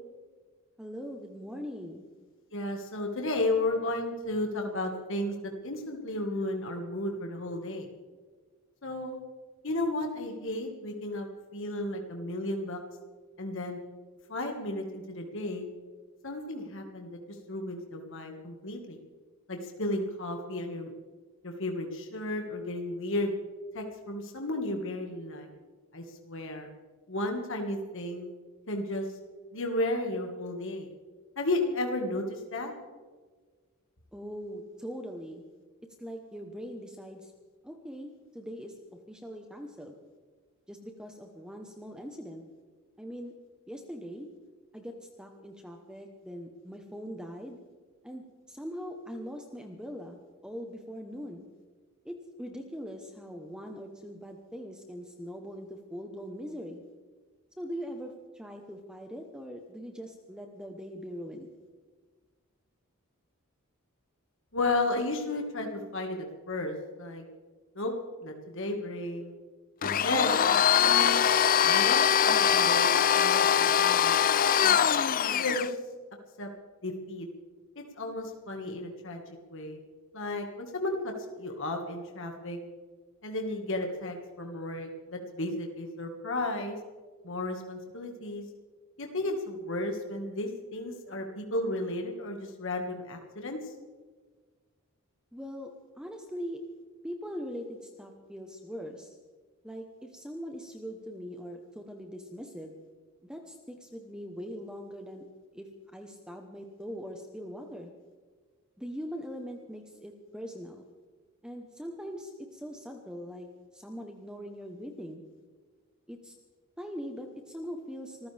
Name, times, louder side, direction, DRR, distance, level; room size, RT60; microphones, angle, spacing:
voice 1, 0.8-2.0 34.1-35.4 36.0-37.3 37.6-38.7 39.1-39.9 40.7-42.4 43.0-43.3 43.7-44.3 44.7-44.9 45.2-47.6 48.0-48.2 48.5-51.5 52.0-56.8 57.6-61.5 95.3-95.7 96.0-96.6 97.0-99.1 99.6-102.8 103.3-105.3 105.5-105.7 105.9-107.9 108.8-110.8 111.4-113.5 113.7-115.2 116.1-116.3 116.8-118.3, equal, 5° right, 3 dB, 1.0 m, -41 dB
voice 2, 2.5-7.9 8.8-9.2 9.6-12.8 13.4-13.8 14.3-15.7 16.2-17.2 17.5-19.0 19.5-20.9 21.4-23.3 23.7-25.5 25.9-26.7 27.1-28.3 28.7-29.1 29.5-30.9 31.4-32.7 64.5-67.2 67.8-67.9 68.2-69.3 70.0-71.1 71.6-74.1 74.6-74.8 75.3-75.8 76.4-76.5 76.8-77.3 77.8-79.2 79.5-79.8 80.1-82.6 83.2-86.8 87.2-88.4 89.0-93.7, left 2 dB, 55° left, 3 dB, 1.8 m, -33 dB
Domestic sounds home sounds, 69.8-75.7, left 8 dB, 40° left, 0.4 m, -23 dB
26.0 x 14.5 x 3.4 m, 1.5 s
head